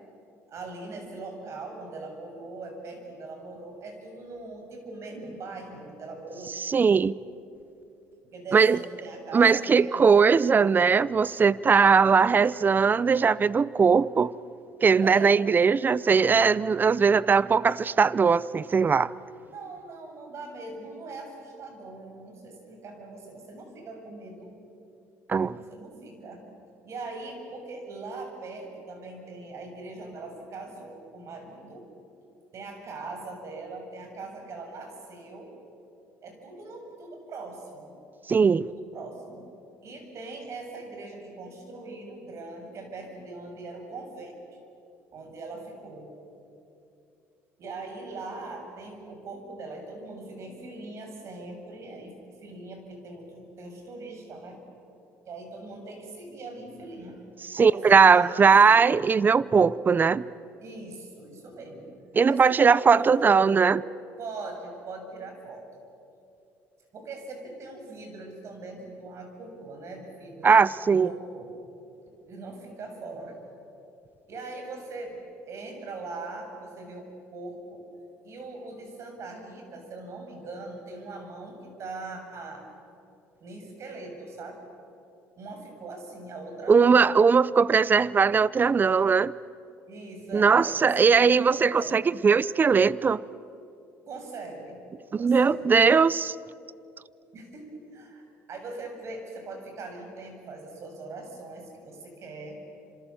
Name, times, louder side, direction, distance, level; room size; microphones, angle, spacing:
voice 1, 0.5-6.5 8.2-10.2 15.0-15.4 19.5-24.5 25.6-26.5 26.8-31.8 32.5-35.6 36.2-37.9 38.7-39.5 39.8-44.4 45.1-46.1 47.6-52.2 52.4-54.6 55.2-57.2 57.5-58.8 60.6-61.9 62.3-63.6 64.2-65.7 66.9-70.5 71.0-71.5 72.3-73.4 74.3-75.2 75.5-77.8 78.2-82.7 83.4-84.6 85.4-87.1 89.9-91.4 91.7-92.0 94.1-94.8 95.2-95.8 97.3-98.2 98.5-102.6, right 3 dB, 55° right, 7.4 m, -41 dB
voice 2, 6.7-7.2 8.5-8.8 9.3-14.3 14.8-19.1 25.3-25.6 38.3-38.7 57.6-60.2 62.2-63.8 70.4-71.1 86.7-89.3 90.3-93.2 95.1-96.3, right 5 dB, 35° right, 0.7 m, -20 dB
30.0 x 27.0 x 7.2 m
supercardioid pair, 75°, 6 cm